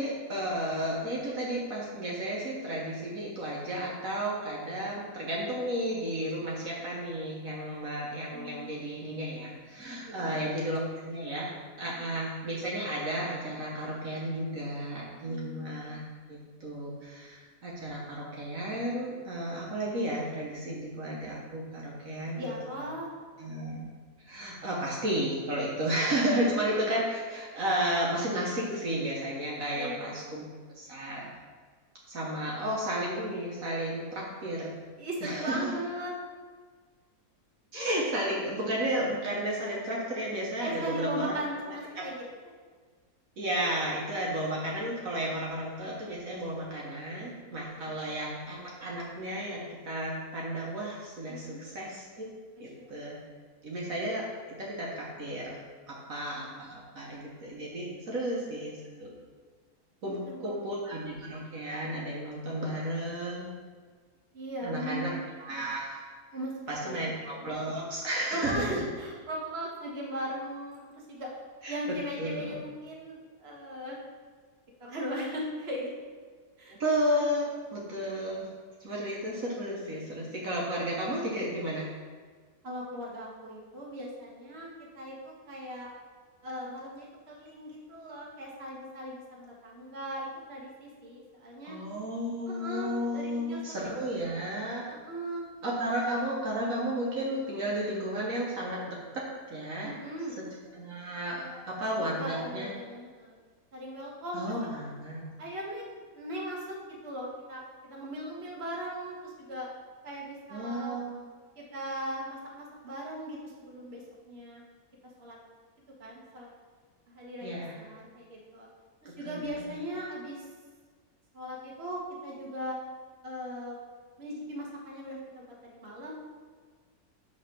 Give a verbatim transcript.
eee, ya itu tadi pas biasanya sih tradisinya itu aja atau kadang tergantung nih di rumah siapa nih yang me yang yang jadi ininya ya, eee, yang jadi lokasinya ya, heeh, biasanya ada acara karaokean juga di rumah gitu. Acara karaokean, eee, apalagi ya tradisi di keluarga aku karaokean, Iya kah? eee eee, pasti kalau itu. Cuman itu kan, eee, masing-masing sih biasanya kayak pas kumpul besar sama oh saling ini, saling traktir. Ih, seru banget. Saling bukannya bukannya saling traktir ya, biasanya Kayak ada saling beberapa bawa orang makan masing-masing kayak gitu? Iya, itu ada bawa makanan kalau yang orang-orang tua tuh biasanya bawa makanan. Nah, kalau yang anak-anaknya yang kita pandang, wah sudah sukses nih, gitu. Ya biasanya kita minta traktir, apa apa apa gitu. Jadi seru sih, seru. Seru Kumpul-kumpul di banget. karaokean, ada yang nonton bareng, Iya anak-anak bener. ya Momen pasti seperti main itu. Roblox. Roblox, nge-game bareng, terus juga yang cewek-ceweknya Betul. mungkin, eee, tiktokan bareng kayak gitu. Betul betul, seperti itu seru sih seru sih. Kalau keluarga kamu juga gimana? Kalau keluarga aku itu biasanya kita itu kayak, eee, malamnya itu keliling gitu loh, kayak salim-salim sama tetangga, itu tradisi sih soalnya heeh, dari kecil Oh, tuh seru ya. heeh, Oh, karena kamu karena kamu mungkin tinggal di lingkungan yang sangat dekat ya, mhm, secara apa, welcome warganya. gitu kan, heeh, saling welcome Oh, terus juga, aman. "Ayo Neng, Neng masuk," gitu loh, kita kita ngemil-ngemil bareng, terus juga kayak bisa Oh, kita masak-masak bareng gitu sebelum besoknya kita sholat itu kan, sholat hari raya iya, besar kayak gitu. Terus juga betul betul. biasanya habis sholat itu kita juga, eee, menyicipi masakan yang udah kita buat tadi malam.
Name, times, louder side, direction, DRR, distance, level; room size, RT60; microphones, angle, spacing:
voice 1, 0.0-11.5 11.8-16.0 16.3-22.4 23.4-23.9 24.2-30.4 30.8-31.3 32.1-34.7 35.2-35.7 37.7-41.3 41.9-42.0 43.4-52.3 52.6-53.2 53.6-54.3 54.6-55.6 55.9-59.1 60.0-63.5 64.6-65.1 65.4-66.0 66.7-68.8 71.6-71.8 72.2-72.6 76.7-78.5 78.8-81.9 91.6-94.9 95.6-99.9 100.7-102.7 104.3-105.2 110.5-111.2 117.4-117.7 119.2-119.8, right 1 dB, 65° right, -4 dB, 1.6 m, -33 dB
voice 2, 8.3-8.9 10.0-10.5 15.3-16.0 22.4-23.1 29.7-30.2 35.0-36.1 40.6-42.2 47.4-48.1 51.3-51.6 52.7-53.0 60.0-60.6 64.3-65.2 66.3-67.3 68.3-71.3 71.7-74.0 74.8-75.9 76.6-76.8 82.6-84.7 84.9-85.9 86.4-91.8 92.5-93.8 94.1-94.2 94.9-95.5 99.8-100.4 101.3-101.7 102.0-103.3 103.7-104.8 105.4-105.8 106.1-106.8 107.0-109.7 110.0-111.0 111.6-114.6 115.2-115.4 116.0-116.5 117.1-118.7 119.0-120.5 121.3-122.8 123.2-123.7 124.2-126.1, equal, 45° right, -3 dB, 1.5 m, -38 dB
8.0 x 3.3 x 5.9 m, 1.6 s
omnidirectional pair, 1.6 m